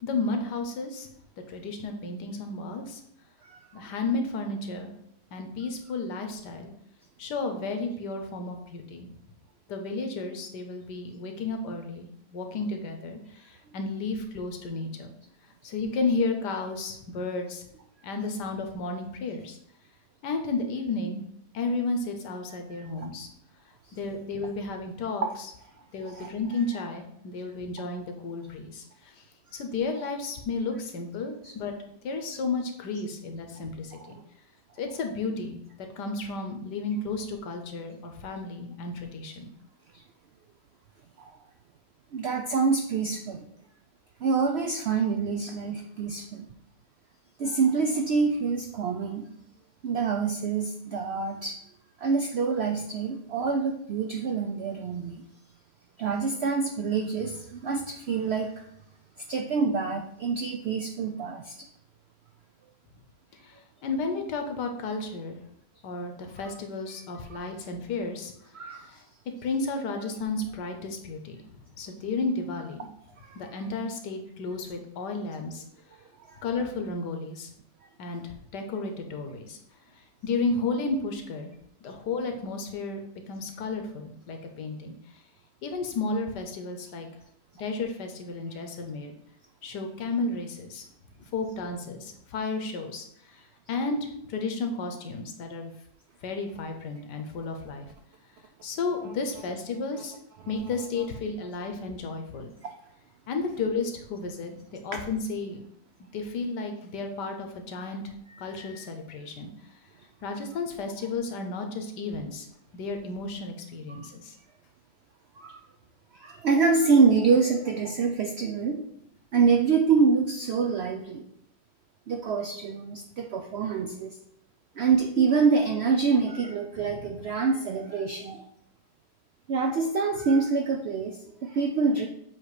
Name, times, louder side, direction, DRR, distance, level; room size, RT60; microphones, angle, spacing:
voice 1, 0.0-1.1 1.5-3.0 3.7-4.9 5.3-6.7 7.2-9.1 9.7-15.1 15.6-17.6 18.0-19.6 20.2-21.2 21.5-23.3 23.9-25.3 25.9-29.2 29.5-31.7 32.0-34.2 34.8-35.6 36.0-39.5 63.4-65.4 65.8-68.3 68.8-69.0 69.4-72.9 73.3-75.6 76.4-77.5 78.0-79.6 80.2-81.5 81.8-83.0 83.3-84.9 85.6-87.1 87.6-89.1 89.6-90.8 91.3-93.1 93.7-95.7 96.2-97.9 98.6-100.1 100.5-102.5 103.3-105.6 106.0-108.0 108.4-109.5 110.2-112.5 112.7-114.3 126.7-127.1, left 3 dB, 85° left, 5 dB, 1.5 m, -32 dB
voice 2, 26.0-26.8 30.0-30.1 31.4-31.5 33.9-34.1 41.2-41.3 42.1-43.4 44.2-46.5 47.4-49.3 49.8-51.6 52.0-55.2 56.0-58.5 59.3-61.6 66.4-66.6 66.9-67.0 67.3-67.4 68.5-68.9 73.3-73.5 76.3-76.4 99.0-99.5 100.0-100.1 100.6-101.1 102.6-102.7 104.9-105.1 108.3-108.9 114.0-114.1 115.4-115.6 116.1-118.8 119.3-121.2 122.1-124.2 124.8-128.5 129.5-132.1, right 5 dB, 85° right, 4 dB, 0.5 m, -26 dB
7.6 x 3.0 x 4.9 m, 0.72 s
omnidirectional pair, 1.8 m